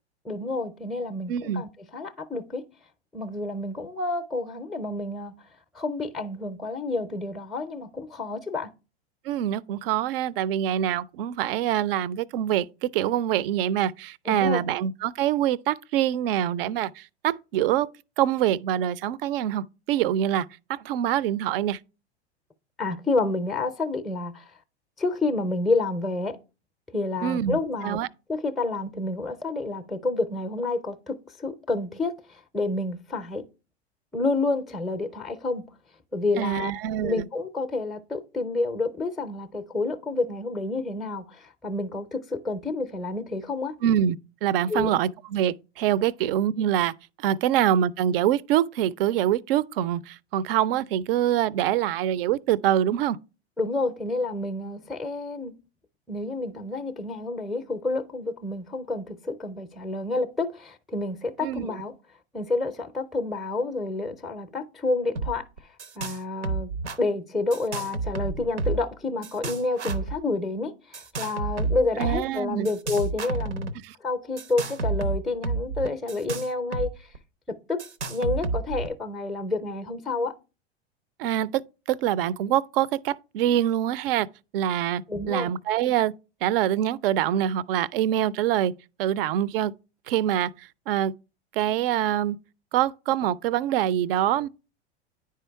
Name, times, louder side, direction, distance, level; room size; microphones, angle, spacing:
voice 1, 0.2-2.6 3.1-5.4 5.7-8.7 14.3-14.6 22.8-24.5 25.0-26.4 26.9-28.0 28.3-33.4 34.1-35.6 36.1-36.7 37.0-43.7 44.7-44.9 53.6-55.5 56.1-61.9 62.3-65.4 66.0-66.7 67.0-73.7 74.0-77.1 77.5-77.8 78.1-80.3 85.1-85.5, left 3 dB, ahead, 0.5 m, -29 dB
voice 2, 1.3-1.6 9.2-17.9 18.2-21.8 27.2-28.1 36.4-37.3 43.8-46.9 47.2-53.2 61.4-61.7 72.0-72.7 73.8-73.9 81.2-81.6 81.9-84.3 84.5-86.1 86.4-88.7 89.0-89.7 90.1-91.1 91.5-92.4 92.7-94.5, right 11 dB, 60° right, 0.5 m, -25 dB
sound 1, 65.2-65.3 65.6-66.2 66.4-67.0 67.5-68.9 69.2-70.1 70.9-72.2 72.7-73.7 74.4-76.9 77.1-77.2 77.8-78.9, right 3 dB, 90° right, 0.8 m, -30 dB
9.9 x 4.6 x 3.4 m
hypercardioid pair, 95°, 33 cm